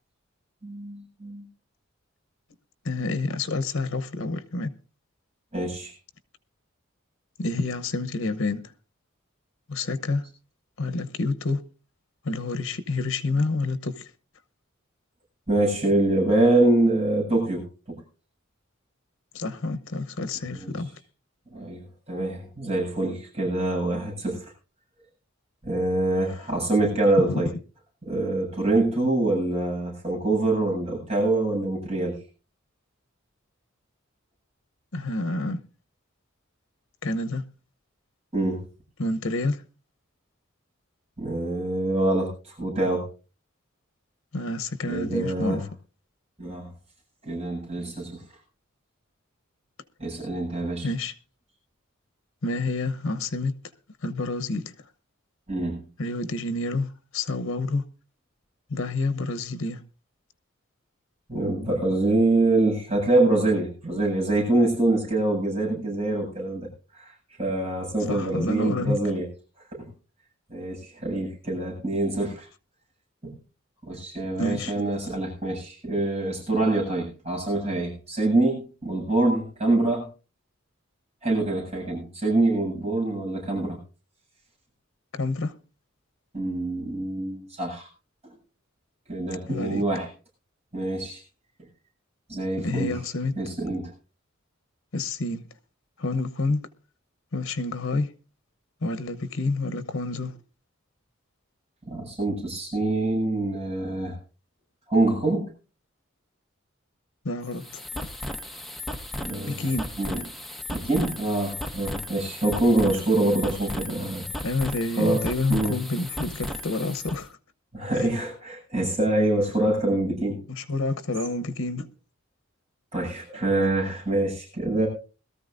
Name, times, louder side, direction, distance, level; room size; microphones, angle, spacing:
voice 1, 0.6-1.4 5.5-5.9 15.5-17.6 17.9-18.0 20.5-20.7 21.5-24.4 25.6-27.5 28.0-32.2 38.3-38.6 41.2-43.1 44.9-45.7 46.4-46.7 47.2-48.2 50.0-50.9 55.5-55.8 61.3-66.7 66.9-67.1 67.4-69.3 69.7-69.8 70.5-72.5 73.2-73.3 73.8-80.1 81.2-83.8 86.3-87.9 89.1-90.1 90.7-91.2 92.3-93.0 93.4-93.9 101.8-104.2 104.9-105.5 109.2-110.2 110.7-114.3 114.6-115.8 117.7-120.4 122.9-124.9, right 2 dB, 30° right, 7.8 m, -25 dB
voice 2, 2.8-4.7 7.4-8.6 9.7-10.2 10.8-11.6 12.2-14.1 19.3-20.9 26.3-26.4 27.2-27.4 34.9-35.6 37.0-37.4 39.0-39.6 44.3-45.6 50.8-51.1 52.4-53.5 54.0-54.7 56.0-57.8 58.7-59.8 68.1-69.0 74.4-74.7 85.1-85.5 89.5-89.8 92.6-93.3 94.9-95.4 96.0-96.6 97.3-98.1 98.8-100.4 107.2-107.8 109.5-109.9 114.4-117.4 117.9-118.1 120.5-121.9, left 2 dB, 80° left, 1.0 m, -28 dB
sound 1, 107.4-117.2, left 1 dB, ahead, 1.1 m, -36 dB
21.5 x 13.5 x 2.6 m
head